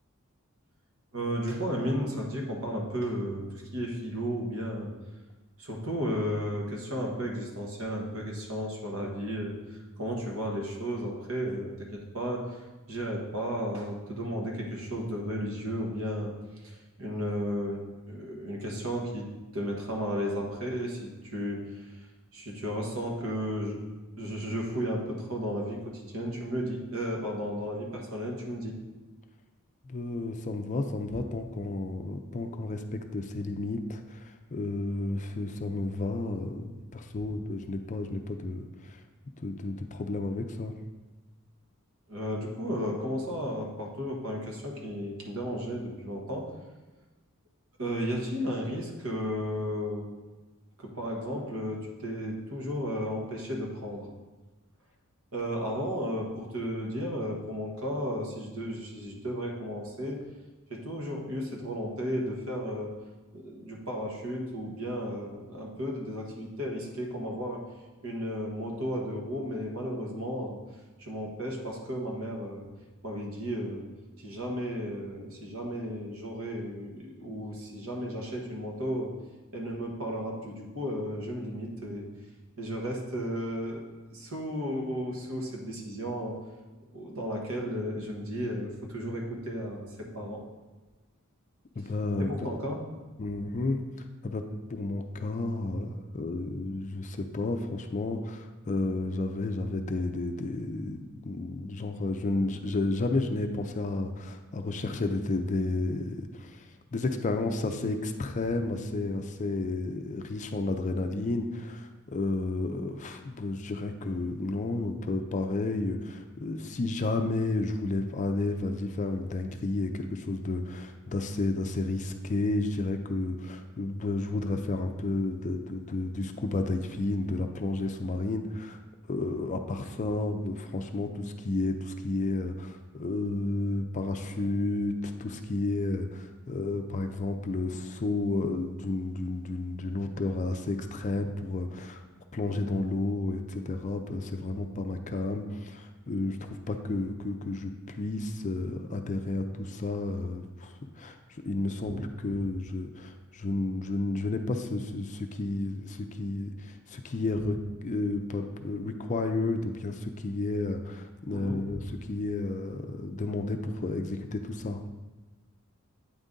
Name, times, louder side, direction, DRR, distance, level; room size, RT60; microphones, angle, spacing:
voice 1, 1.1-3.5 3.7-4.9 5.6-12.6 12.9-16.3 16.6-17.8 18.1-19.3 19.5-22.0 22.3-23.8 24.2-28.7 42.1-46.5 47.8-50.1 50.8-54.1 55.3-60.2 60.7-62.9 63.3-67.6 68.0-70.6 71.0-72.7 73.0-73.8 74.2-79.1 79.5-82.1 82.6-83.8 84.1-86.4 86.9-90.4 92.2-92.8 151.8-152.0 161.3-161.6, equal, 70° right, -1 dB, 1.3 m, -34 dB
voice 2, 29.8-39.0 39.4-40.8 91.8-92.3 93.2-128.8 129.1-142.0 142.3-164.8, left 2 dB, 35° left, 6 dB, 0.4 m, -32 dB
8.9 x 4.0 x 3.7 m, 1.2 s
head